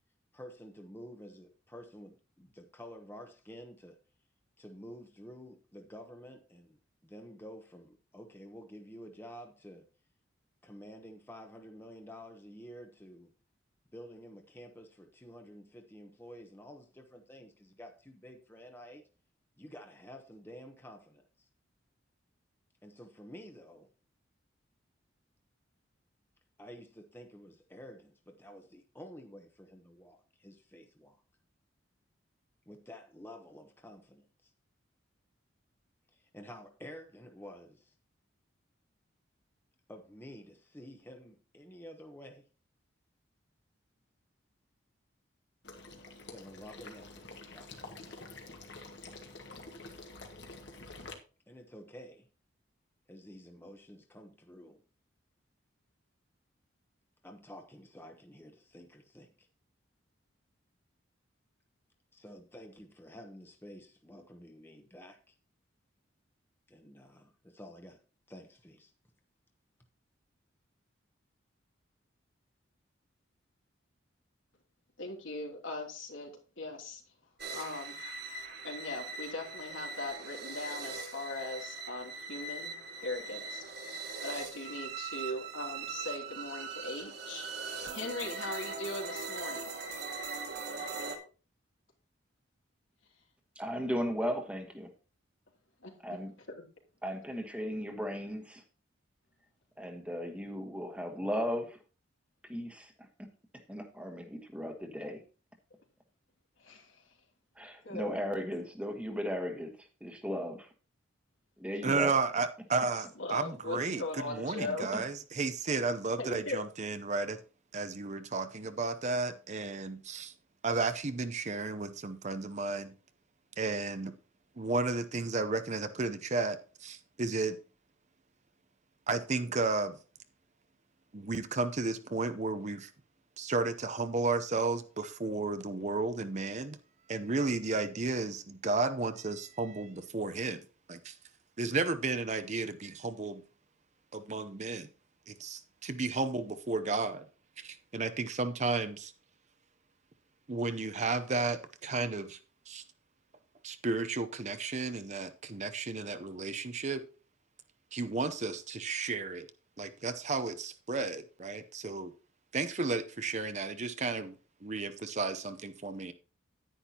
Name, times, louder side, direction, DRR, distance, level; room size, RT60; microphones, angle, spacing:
voice 1, 0.3-4.0 4.6-9.9 10.6-13.3 13.9-19.0 19.6-21.5 22.8-23.9 26.6-31.2 32.7-34.5 36.1-37.9 39.9-42.5 46.3-47.8 51.5-52.3 53.1-54.8 57.2-59.5 62.1-65.3 66.7-68.0 68.3-68.9, equal, 10° left, 4 dB, 0.9 m, -50 dB
Water / Liquid, 45.6-51.1, left 3 dB, 60° left, 1.7 m, -48 dB
voice 2, 75.0-77.0 77.5-78.0 78.6-82.7 83.0-83.6 84.2-87.5 87.8-89.7 95.8-96.2 106.6-107.0 107.8-108.1 111.8-111.9 113.2-114.9 116.2-116.6, left 2 dB, 75° left, 1 dB, 2.8 m, -39 dB
sound 1, 77.4-91.2, right 4 dB, 55° right, 1.8 m, -41 dB
voice 3, 93.6-94.9 96.0-96.3 97.0-98.6 99.8-101.8 102.5-102.9 103.7-105.2 107.6-109.7 110.0-110.7 111.6-112.1 114.6-115.0, equal, 5° right, 4 dB, 1.3 m, -36 dB
voice 4, 111.8-117.4 117.7-120.3 120.6-122.9 123.6-124.1 124.6-127.6 129.1-130.0 131.1-132.9 133.4-136.8 137.1-140.6 140.9-141.1 141.6-143.4 144.1-144.9 145.3-147.3 147.6-149.1 150.5-152.4 152.7-152.8 153.6-157.0 157.9-159.5 159.8-162.1 162.5-166.1, right 3 dB, 35° right, 10 dB, 0.7 m, -33 dB
10.0 x 9.9 x 2.9 m, 0.36 s
head